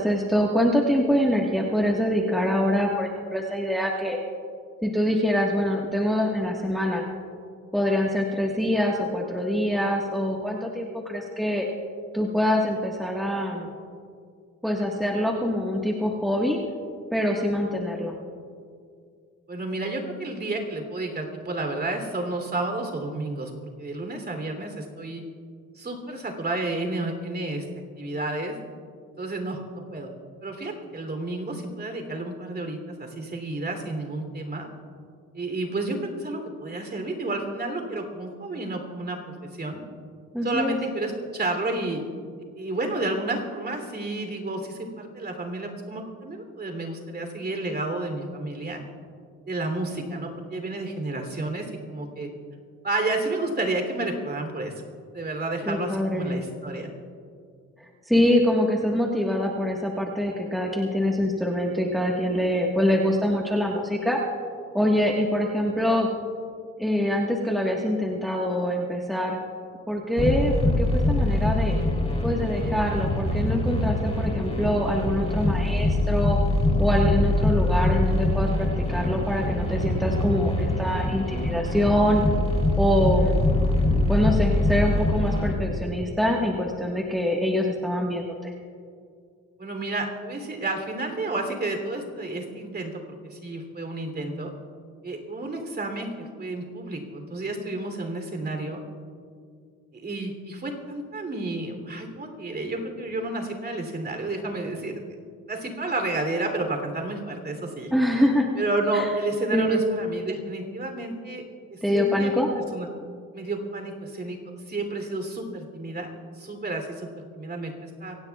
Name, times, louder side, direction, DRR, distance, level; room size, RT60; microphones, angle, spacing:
voice 1, 0.0-4.2 4.8-7.0 7.7-11.7 12.1-13.7 14.6-16.6 17.1-18.1 40.3-40.7 55.7-56.4 58.0-64.2 64.7-66.1 66.8-69.4 69.9-71.8 72.2-76.4 76.8-82.2 82.8-83.4 83.9-88.5 107.9-108.5 108.9-109.0 109.5-109.8 111.8-112.5, equal, ahead, -2 dB, 1.5 m, -24 dB
voice 2, 19.5-23.5 23.8-25.2 25.7-27.7 28.0-28.6 29.2-29.6 29.9-30.1 30.4-34.7 35.3-39.8 40.4-42.0 42.5-48.8 49.5-52.3 52.8-54.8 55.1-56.9 89.6-94.5 95.0-98.8 99.9-104.9 105.5-107.9 108.6-111.4 111.7-112.4 112.7-112.9 113.3-114.4 114.7-116.1 116.4-118.2, right 2 dB, 35° right, 4 dB, 3.2 m, -31 dB
sound 1, 70.2-85.5, left 1 dB, 20° left, 3.5 m, -24 dB
24.0 x 17.5 x 2.4 m, 2.2 s
cardioid pair, 90°, 30 cm